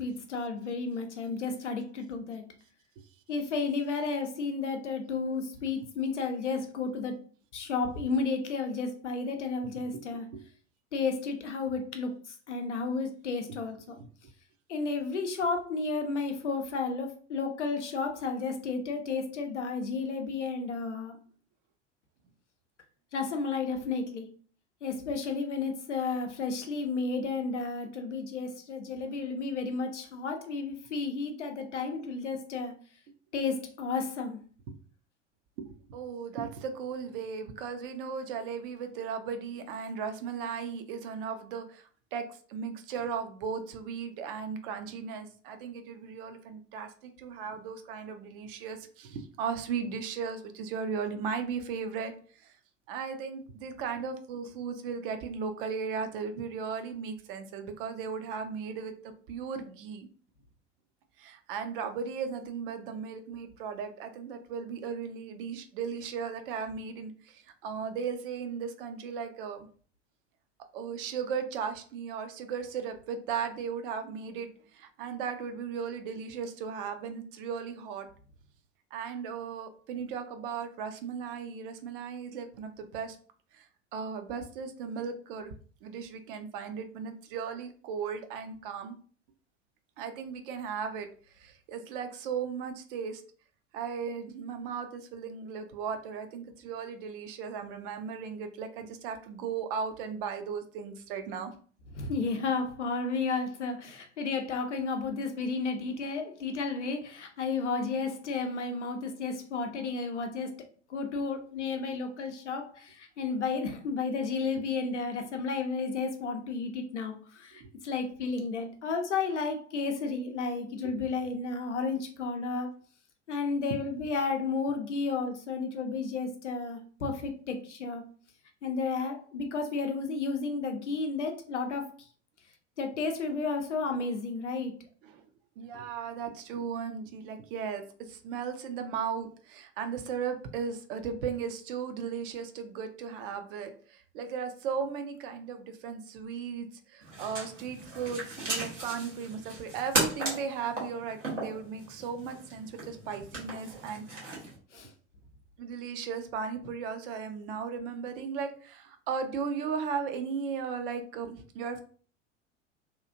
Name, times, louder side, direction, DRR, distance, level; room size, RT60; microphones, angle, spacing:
voice 1, 0.0-2.5 3.3-7.2 7.5-10.3 10.9-14.0 14.7-21.2 23.1-24.3 24.8-32.7 33.3-34.4 101.9-110.6 110.9-122.7 123.3-128.0 128.6-131.9 132.8-134.7 154.7-154.9, left 4 dB, 75° left, 4 dB, 0.6 m, -32 dB
voice 2, 35.6-42.2 42.5-52.1 52.4-52.5 52.9-60.1 61.2-69.7 70.7-78.1 78.9-83.2 83.5-83.6 83.9-85.5 85.8-88.9 90.0-91.1 91.4-93.2 93.7-101.5 117.5-117.7 120.8-120.9 135.0-135.2 135.6-154.0 154.7-154.8 155.6-161.8, right 6 dB, 50° right, 7 dB, 0.5 m, -36 dB
sound 1, 147.0-154.6, right 2 dB, 90° right, 1.1 m, -36 dB
2.9 x 2.4 x 2.5 m, 0.42 s
figure-of-eight pair, 80°, 36 cm